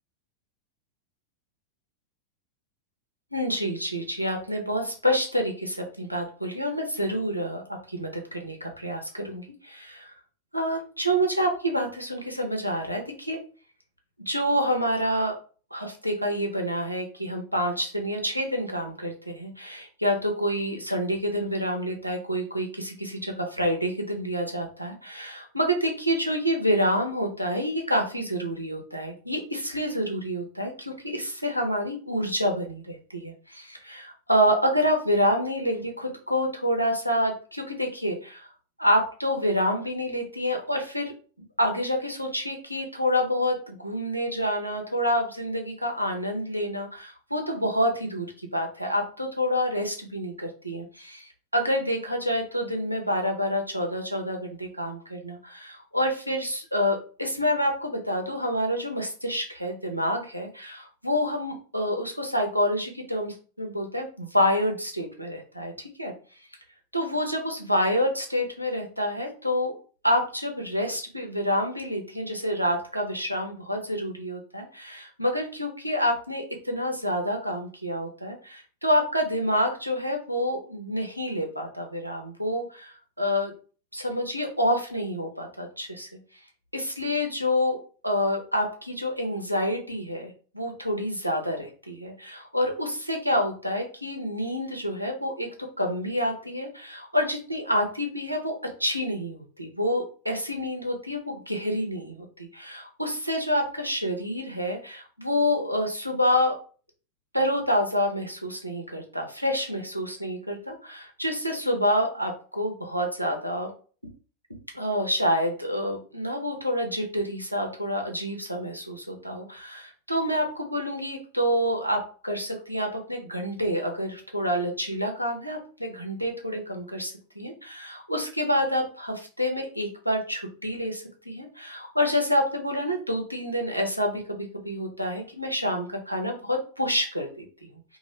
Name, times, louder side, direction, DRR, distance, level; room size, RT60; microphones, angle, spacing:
voice 1, 3.3-10.1 10.5-13.4 14.3-15.4 15.7-38.5 38.8-41.1 41.6-66.1 66.9-69.7 70.0-83.5 83.9-86.1 86.7-106.6 107.3-113.7 114.0-114.1 114.5-137.5, equal, 90° right, 3 dB, 0.5 m, -28 dB
2.5 x 2.0 x 2.8 m, 0.39 s
figure-of-eight pair, 90°, 0 cm